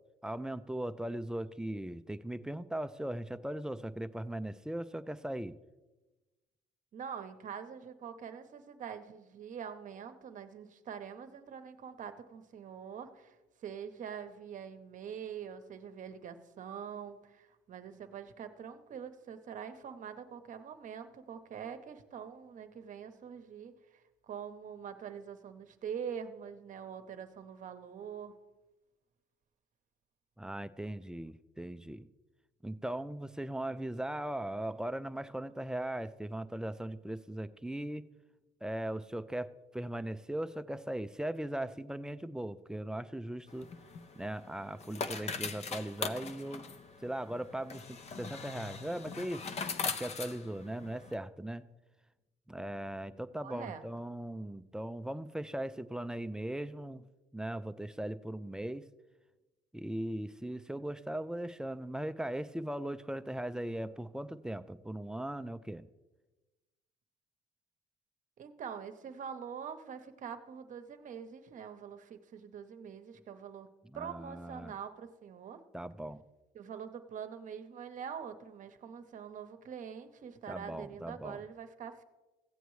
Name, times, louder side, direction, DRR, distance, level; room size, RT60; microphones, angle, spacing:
voice 1, 0.2-5.6 30.4-32.1 32.6-38.1 38.6-43.7 44.2-46.7 47.0-49.5 49.8-51.6 52.5-57.1 57.3-58.8 59.7-65.9 73.8-74.7 75.7-76.2 80.5-81.4, right 1 dB, 5° right, 12 dB, 0.3 m, -39 dB
voice 2, 6.9-28.4 53.4-53.8 68.4-73.7 73.9-75.6 76.5-82.0, right 7 dB, 50° right, 8 dB, 0.8 m, -44 dB
sound 1, 43.5-51.2, left 5 dB, 40° left, 0.6 m, -41 dB
15.5 x 8.1 x 3.1 m, 1.1 s
cardioid pair, 110°, 17 cm